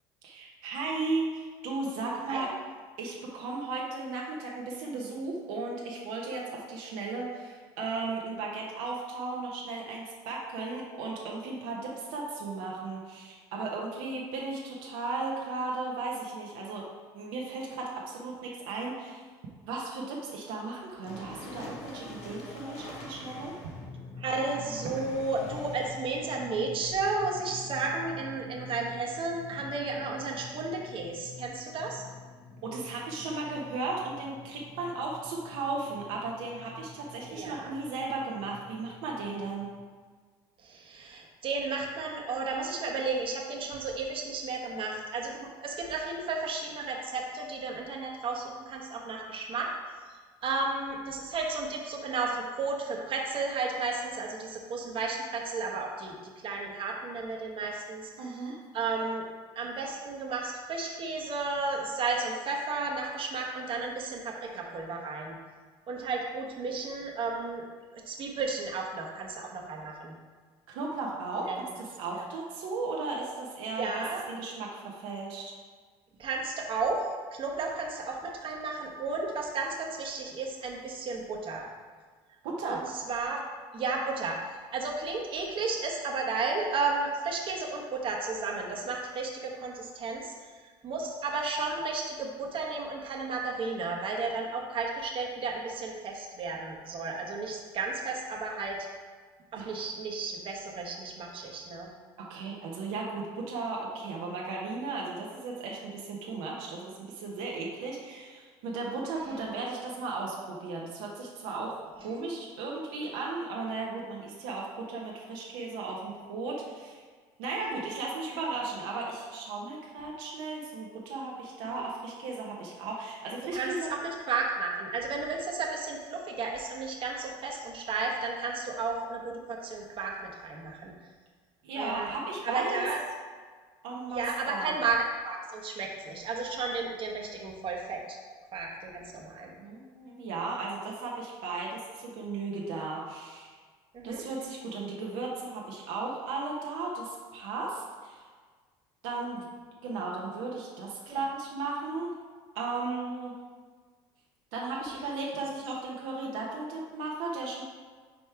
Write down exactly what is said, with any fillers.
Hi, du sag mal, ich bekomme heute Nachmittag ein bisschen Besuch und ich wollte jetzt auf die Schnelle ähm, ein Baguette auftauen, noch schnell eins backen und irgendwie ein paar Dips dazu machen. Aber irgendwie bin ich total gerade, weiß ich nicht, also mir fällt gerade absolut nichts ein, was für Dips ich da machen könnte. Hast du da irgendwelche Ideen vielleicht auf die Schnelle? Also, du als Metermädchen, muss ich sagen, in, in Rheinhessen haben wir ja immer unseren Spundekäse. Kennst du das? Und das habe ich schon mal gehört und den kriegt man auch zu kaufen, aber den habe ich tatsächlich noch Ja. nie selber gemacht. Wie macht man den denn? Den macht man, oh, da muss ich mal überlegen, ich habe den schon so ewig nicht mehr gemacht. Also es gibt auf jeden Fall verschiedene Rezepte, die du im Internet raussuchen kannst, auch nach Geschmack. Ähm, das ist halt so ein Dip, so genau für Brot, für Brezel halt meistens, also diese großen weichen Brezel, aber auch die, die kleinen harten nennen wir den meistens. Mhm. Ähm, am besten du machst Frischkäse, Salz und Pfeffer nach Geschmack und dann ein bisschen Paprikapulver rein. Und halt gut mischen, ähm, Zwiebelchen auch noch, kannst du auch noch reinmachen. Knoblauch auch? Ist das auch Ja. dazu oder ist das eher, dass es Ja, den Geschmack verfälscht? kannst du auch. Knoblauch kannst du auch mit reinmachen. Und was ganz, ganz wichtig ist, ein bisschen Butter. Und Butter. zwar, ja, Butter. Also klingt eklig, ist aber geil. Ähm, Frischkäse und Butter zusammen. Das macht die richtige Konsistenz. Musst aber schon richtige Butter nehmen und keine Margarine, weil der dann auch kaltgestellt wieder ein bisschen fest werden soll. Also nicht ganz fest, aber halt auch nicht, nicht wässrig, nicht matschig, ne? Okay, also ja gut, Butter, okay, aber Margarine, also das ist jetzt echt ein bisschen too much, das ist ein bisschen sehr eklig. Mit der Butter, gut, dann werde ich das mal ausprobieren. Das hört sich zwar auch komisch irgendwie an, aber naja gut, man isst ja auch Butter mit Frischkäse auf dem Brot. Naja gut, ich lasse mich überraschen, aber ich schaue mal gerade schnell, so Butter habe ich da, Frischkäse habe ich auch. Also Du kannst es Frischkäse, auch mit Quark machen. Also wenn du willst, dass er ein bisschen fluffiger ist und nicht ganz so fest und steif, dann kannst du auch eine gute Portion Quark mit reinmachen. ja, habe Ähm, ich aber da, alles en ja, masse aber kein da. Magerquark, sonst schmeckt es nicht. Also schon den, den richtigen Vollfettquark, den ganz normalen. Hm, ja, also das habe ich beides zu Genüge da. Das Mhm. hört sich gut an. Die Gewürze habe ich auch alle da, das passt. Dann, genau, dann würde ich das gleich machen. Ähm, dann habe ich überlegt, dass ich auch den Curry-Dattel-Dip mache. Der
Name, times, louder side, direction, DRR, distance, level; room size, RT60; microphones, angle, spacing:
voice 1, 0.2-2.5 3.0-16.8 17.1-19.2 19.7-23.5 32.6-39.7 58.2-58.5 70.7-75.5 82.4-82.8 99.6-99.8 102.2-111.8 112.0-117.0 117.4-123.9 131.6-132.9 133.8-134.7 139.6-143.6 144.0-148.2 149.0-149.4 149.8-152.1 152.5-153.3 154.5-157.6, right 3 dB, 70° right, -2 dB, 1.0 m, -35 dB
food processor blender crunch veggies for smoothie various, 21.0-24.0 24.4-26.4, equal, 60° left, 1.3 m, -44 dB
Drum, 23.7-39.8, left 4 dB, 30° left, 0.9 m, -48 dB
voice 2, 24.2-32.0 37.4-37.7 40.6-49.7 50.4-56.1 56.4-59.2 59.5-65.3 65.9-67.6 68.1-70.2 71.4-71.6 72.1-72.2 73.8-74.2 76.2-77.0 77.3-81.7 82.7-82.8 83.1-83.4 83.7-84.4 84.7-90.5 90.8-98.8 99.5-101.9 123.5-130.9 131.7-132.1 132.4-133.0 134.1-138.2 138.5-139.5 143.9-144.2 151.1-151.2, right 4 dB, 45° right, 0 dB, 1.1 m, -33 dB
5.2 x 4.2 x 4.6 m, 1.5 s
hypercardioid pair, 70°, 12 cm